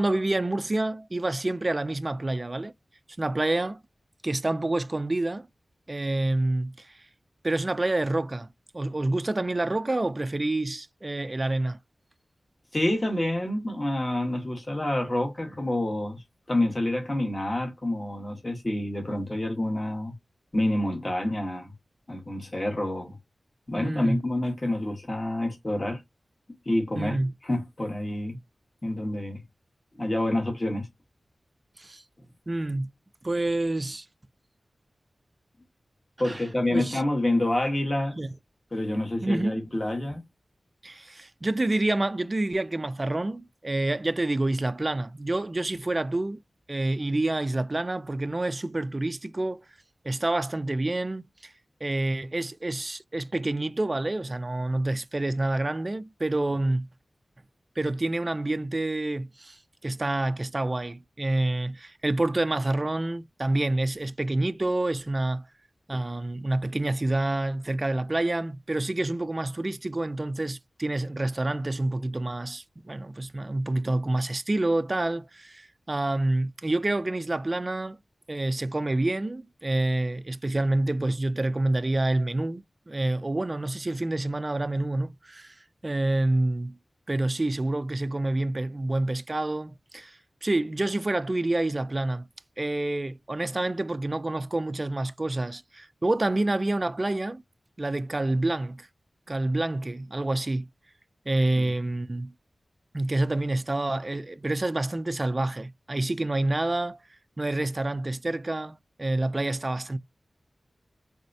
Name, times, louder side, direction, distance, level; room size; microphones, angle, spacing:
voice 1, 0.0-2.7 3.2-3.8 4.2-5.5 5.9-7.0 7.4-8.5 8.7-11.8 23.8-24.2 26.9-27.3 31.8-32.0 32.5-32.9 33.2-34.1 36.2-36.4 36.7-37.0 38.2-38.3 39.2-39.6 40.8-46.4 46.7-49.7 50.0-51.5 51.8-56.9 57.8-65.4 65.9-78.0 78.3-85.6 85.8-86.8 87.1-92.3 92.6-97.4 97.8-98.9 99.3-100.7 101.3-102.3 102.9-107.0 107.4-110.0, right 2 dB, 35° right, 0.3 m, -28 dB
voice 2, 12.7-20.1 20.5-21.7 22.1-23.2 23.7-26.0 26.6-27.2 27.4-28.4 28.8-29.4 30.0-30.9 36.2-38.2 38.7-40.2, left 1 dB, 30° left, 1.3 m, -28 dB
4.0 x 2.1 x 2.5 m
wide cardioid pair, 65°, 0 cm